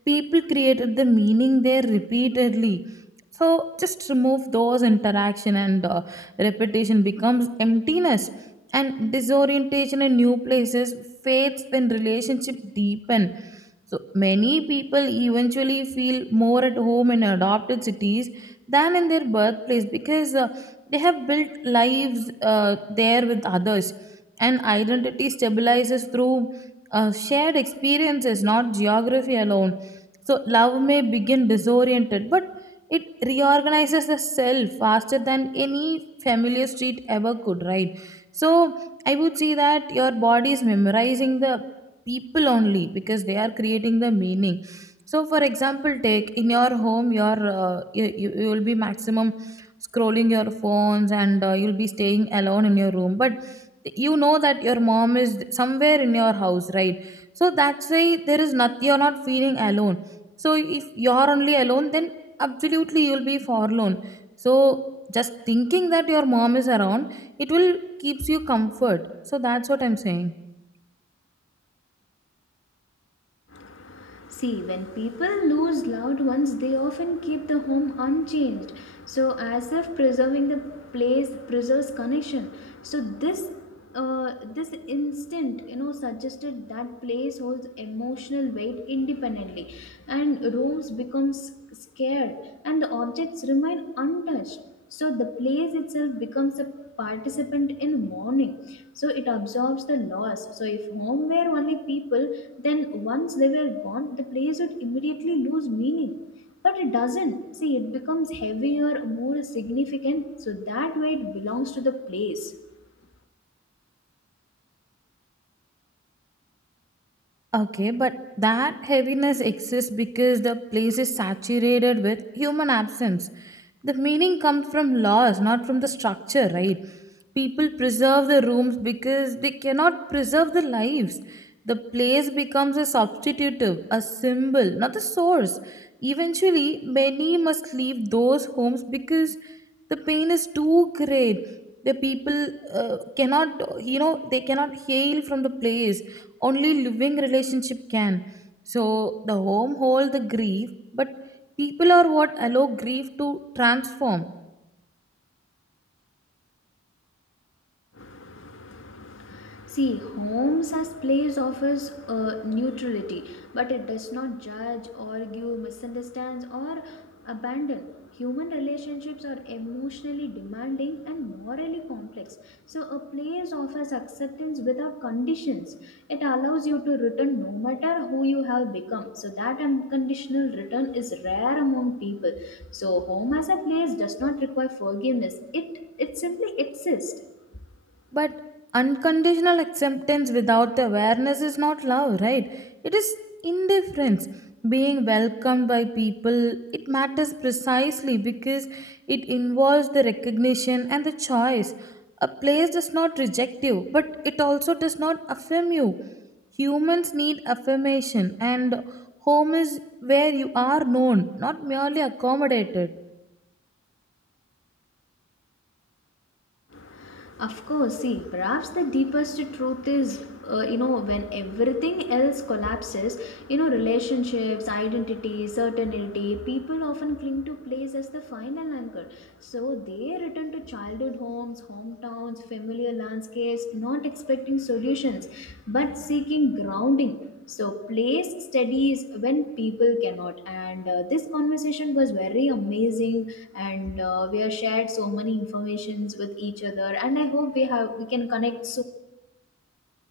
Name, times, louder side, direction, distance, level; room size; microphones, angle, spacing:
voice 1, 0.1-2.8 3.4-8.3 8.7-13.3 14.1-23.9 24.4-26.5 26.9-29.8 30.3-32.5 32.9-38.8 39.0-41.6 42.1-44.8 45.1-49.4 49.9-53.4 54.0-60.0 60.4-62.1 62.4-64.0 64.4-64.8 65.1-69.0 69.3-70.3 117.5-126.8 127.4-139.3 139.9-141.4 141.8-148.2 148.7-151.1 151.6-154.3 188.1-188.4 188.7-193.1 193.4-194.2 194.6-201.7 202.2-205.2 205.5-206.0 206.6-208.8 209.2-212.9, right 2 dB, 15° right, 1.0 m, -22 dB
voice 2, 73.5-91.5 92.0-92.4 92.6-94.6 94.9-96.7 97.0-106.1 106.6-112.5 158.0-172.3 172.7-185.7 186.0-187.1 216.7-237.2 237.5-248.8, left 2 dB, 90° left, 1.9 m, -27 dB
26.0 x 23.0 x 7.7 m
head